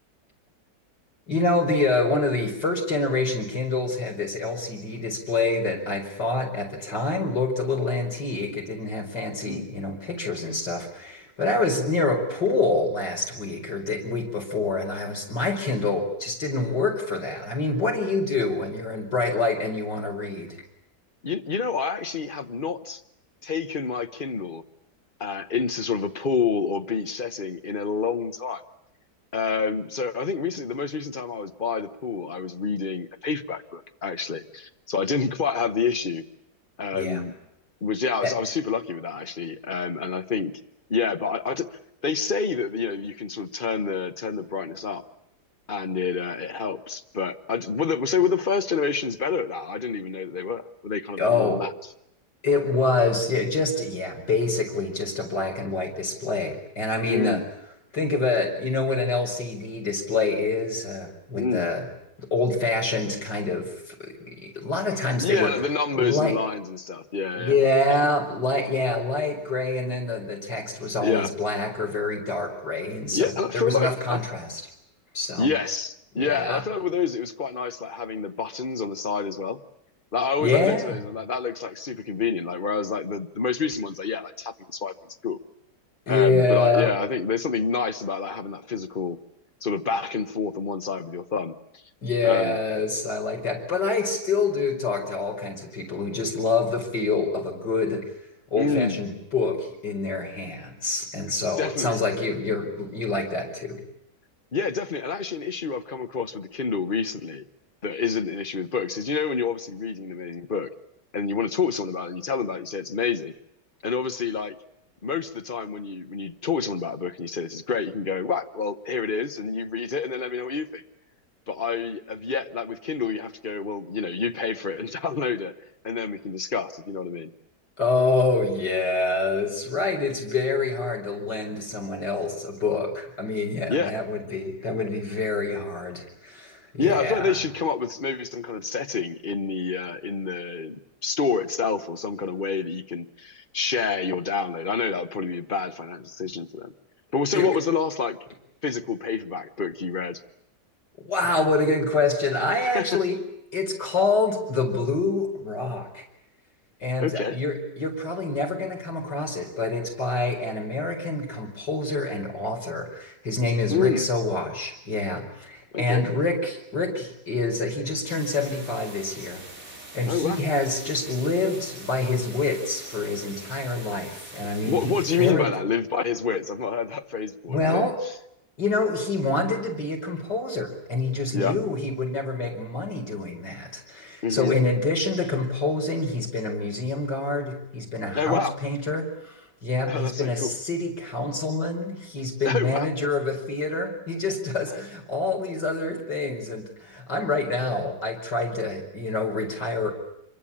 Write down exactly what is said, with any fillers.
You know, the uh, one of the first generation Kindles had this L C D display that I thought at the time looked a little antique. It didn't have fancy, you know, pictures and stuff. But I was near a pool last week or the week before, and I was my Kindle just didn't work for that. I mean, what do you do when you're in bright light and you want to read? You, you know, I actually have not taken my Kindle uh, into sort of a pool or beach setting in a long time. Um, so I think recently, the most recent time I was by the pool, I was reading a paperback book, actually. So I didn't quite have the issue. Um, yeah. Which, yeah, I was, I was super lucky with that, actually. Um, and I think, yeah, but I, I d- they say that, you know, you can sort of turn the turn the brightness up and it uh, it helps. But I, were the, so were the first generations better at that? I didn't even know that they were. Were they kind of oh, that? It was it just, yeah, basically just a black and white display. And I mean, mm. uh, think of a, you know what an L C D display is, uh, with mm. the old-fashioned kind of, a lot of times they yeah, were the numbers light, and lines and stuff. Yeah, yeah, yeah, light, yeah, light gray, and then the, the text was always yeah. black or very dark gray, and so yeah, there was like, enough contrast. So yes, yeah, yeah. I feel like with those, it was quite nice, like having the buttons on the side as well. Like I always yeah. like those, like that looks like super convenient. Like whereas like the, the most recent ones, like yeah, like tapping and swiping is cool. Um, yeah. But like, yeah, I think there's something nice about like having that physical sort of back and forth on one side with your thumb. Yes, um, I like that. But I still do talk to all kinds of people who just love the feel of a good old-fashioned mm. book in their hands. And so definitely. It sounds like you you you like that too. Yeah, definitely. And actually an issue I've come across with the Kindle recently that isn't an issue with books is, you know, when you're obviously reading an amazing book and you want to talk to someone about it and you tell them about it, you say it's amazing. And obviously like most of the time when you when you talk to someone about a book and you say this is great, you can go, right, well, here it is, and you read it and then let me know what you think. But I have yet, like with Kindle, you have to go, well, you know, you paid for it and download it, and then we can discuss, if you know what I mean. Oh, yeah, that's right. It's very hard to lend someone else a book. I mean, yeah, yeah. that would be that would be very hard. Yeah, yeah, I feel like they should come up with maybe some kind of setting in the uh, in the store itself, or some kind of way that you can share your download. I know that would probably be a bad financial decision for them. But so, what was the last like physical paperback book you read? Wow, what a good question. I actually, it's called The Blue Rock. And okay. you're you're probably never going to come across it, but it's by an American composer and author. His name is Rick Sowash. Yeah. Okay. And Rick Rick is, uh, he just turned seventy-five this year. And oh, he wow. has just lived by his wits for his entire life. And I mean, what, what do you mean by that, live by his wits? I've not heard that phrase before. Well, you know, he wanted to be a composer, and he just yeah. knew he would never make money doing that. Mm-hmm. So in addition to composing, he's been a museum guard, he's been a oh, house wow. painter, yeah, oh, he's been so a cool. city councilman, he's been oh, manager wow. of a theater. He just does all these other things. And I'm right now, I tried to, you know, retire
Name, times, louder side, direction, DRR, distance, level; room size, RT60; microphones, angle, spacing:
voice 1, 1.3-20.6 36.9-37.2 38.2-38.4 51.2-51.6 52.4-57.4 57.9-61.9 62.2-65.5 66.0-66.4 67.4-74.6 75.1-75.5 76.1-76.6 80.4-81.0 86.1-86.9 92.0-98.1 98.5-103.8 127.8-137.3 147.3-147.5 151.0-153.2 153.5-156.0 156.8-174.9 175.2-175.5 177.5-178.0 178.6-189.3 189.6-199.9, left 3 dB, 85° left, 2 dB, 5.7 m, -26 dB
voice 2, 9.5-9.8 21.2-23.0 23.4-24.6 25.2-28.6 29.3-36.2 36.8-37.3 37.8-40.5 40.9-41.7 42.0-45.0 45.7-51.7 57.1-57.5 61.4-61.7 65.2-67.5 71.0-71.3 73.1-74.2 75.4-79.6 80.1-85.4 86.1-89.2 89.6-91.5 92.2-92.6 98.5-99.0 101.6-102.0 104.5-107.5 107.8-110.7 111.1-113.3 113.8-114.5 115.0-120.8 121.5-125.5 125.8-127.3 133.7-134.0 136.8-146.7 147.1-148.2 148.6-150.2 152.7-153.0 157.0-157.4 163.7-164.1 165.7-166.0 170.1-170.4 174.7-178.1 181.3-181.5 184.2-184.6 188.1-188.6 189.9-190.6 192.4-192.9 194.7-194.8, left 5 dB, 35° left, 9 dB, 1.1 m, -28 dB
sound 1, 168.1-175.3, right 2 dB, 50° right, 5.8 m, -44 dB
26.0 x 23.0 x 8.7 m, 0.80 s
omnidirectional pair, 1.8 m